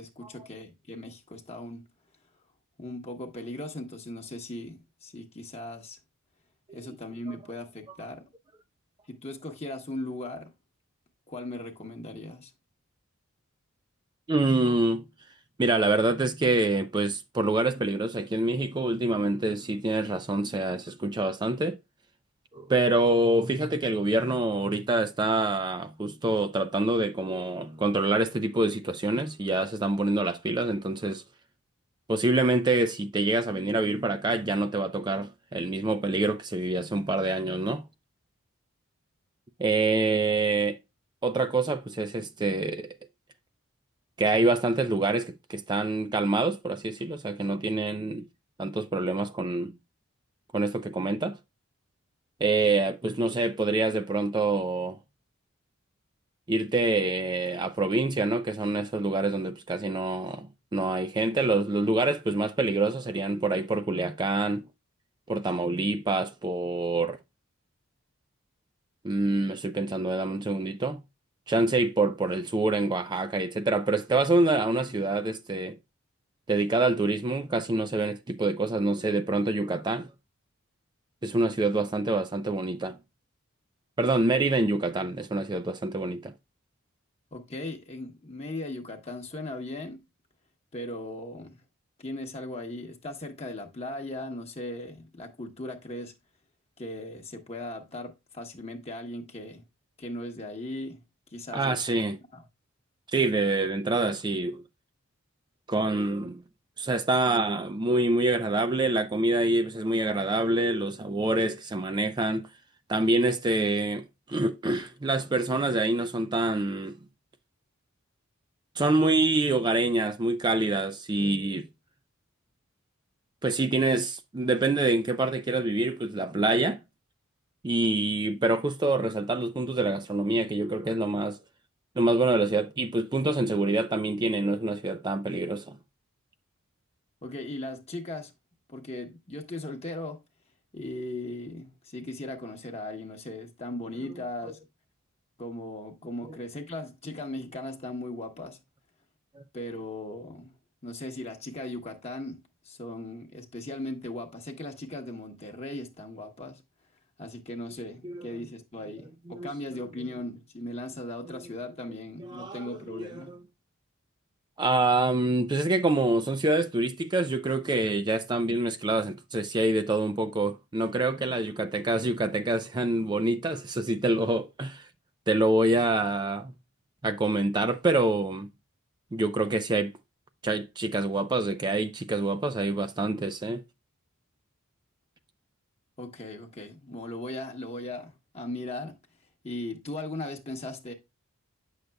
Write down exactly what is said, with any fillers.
Escucho que, que México está un, un poco peligroso, entonces no sé si, si quizás eso también me puede afectar. Si tú escogieras un lugar, ¿cuál me recomendarías? Mm, mira, la verdad es que, pues, por lugares peligrosos aquí en México, últimamente sí tienes razón, se, se escucha bastante. Pero fíjate que el gobierno ahorita está justo tratando de como controlar este tipo de situaciones y ya se están poniendo las pilas, entonces posiblemente si te llegas a venir a vivir para acá ya no te va a tocar el mismo peligro que se vivía hace un par de años, ¿no? Eh, otra cosa pues es este que hay bastantes lugares que, que están calmados, por así decirlo, o sea que no tienen tantos problemas con, con esto que comentas. Eh, pues no sé, podrías de pronto irte eh, a provincia, ¿no? Que son esos lugares donde pues casi no, no hay gente. Los, los lugares pues más peligrosos serían por ahí por Culiacán, por Tamaulipas, por... mm, estoy pensando, eh, dame un segundito. Chance y por, por el sur, en Oaxaca, y etcétera. Pero si te vas a una, a una ciudad este, dedicada al turismo, casi no se ven este tipo de cosas. No sé, de pronto Yucatán es una ciudad bastante, bastante bonita. Perdón, Mérida en Yucatán es una ciudad bastante bonita. Ok, en Mérida, Yucatán suena bien, pero tienes algo ahí, está cerca de la playa, no sé, la cultura crees que se puede adaptar fácilmente a alguien que, que no es de ahí, quizás Ah, es... sí. Sí, de, de entrada sí. Con, o sea, está muy, muy agradable. La comida ahí pues, es muy agradable, los sabores que se manejan. También este, las personas de ahí no son tan, son muy hogareñas, muy cálidas y pues sí tienes, depende de en qué parte quieras vivir, pues la playa. Y, pero justo resaltar los puntos de la gastronomía, que yo creo que es lo más, lo más bueno de la ciudad. Y pues puntos en seguridad también tiene, no es una ciudad tan peligrosa. Ok, y las chicas, porque yo estoy soltero y sí quisiera conocer a alguien, no sé, están bonitas, como, como crees, sé que las chicas mexicanas están muy guapas, pero no sé si las chicas de Yucatán son especialmente guapas. Sé que las chicas de Monterrey están guapas, así que no sé, ¿qué dices tú ahí? O cambias de opinión, si me lanzas a otra ciudad también no tengo problema. Am, pues es que como son ciudades turísticas, yo creo que ya están bien mezcladas, entonces sí hay de todo un poco. No creo que las yucatecas yucatecas sean bonitas, eso sí te lo, te lo voy a, a comentar, pero yo creo que sí hay, hay chicas guapas, de que hay chicas guapas, hay bastantes, ¿eh? Ok, ok, bueno, lo voy a, lo voy a, a mirar. ¿Y tú alguna vez pensaste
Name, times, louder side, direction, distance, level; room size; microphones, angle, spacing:
voice 1, 0.0-1.9 2.8-6.0 6.7-8.2 9.1-10.5 11.3-12.5 87.3-90.0 90.7-91.6 92.0-96.1 96.8-99.6 100.0-101.0 101.3-101.8 102.3-102.4 137.2-138.3 138.7-140.2 140.7-144.6 145.4-148.6 149.5-150.5 150.8-156.6 157.2-163.3 186.0-189.0 189.4-190.9, left 1 dB, 30° left, 1.0 m, -38 dB
voice 2, 14.3-15.1 15.6-21.8 22.5-31.2 32.1-37.8 39.6-40.8 41.2-42.9 44.2-48.3 48.6-49.7 50.5-51.4 52.4-55.0 56.5-64.6 65.3-67.2 69.0-71.0 71.5-75.8 76.5-80.1 81.2-83.0 84.0-86.3 101.5-102.2 103.1-104.6 105.7-106.4 106.8-112.5 112.9-117.0 118.8-121.7 123.4-126.8 127.6-131.4 132.0-135.8 149.4-149.5 158.0-158.1 159.3-159.5 162.2-163.4 164.6-174.9 175.3-176.5 177.0-178.5 179.1-179.9 180.4-183.6, right 2 dB, 20° right, 0.4 m, -26 dB
9.2 x 6.5 x 2.3 m
head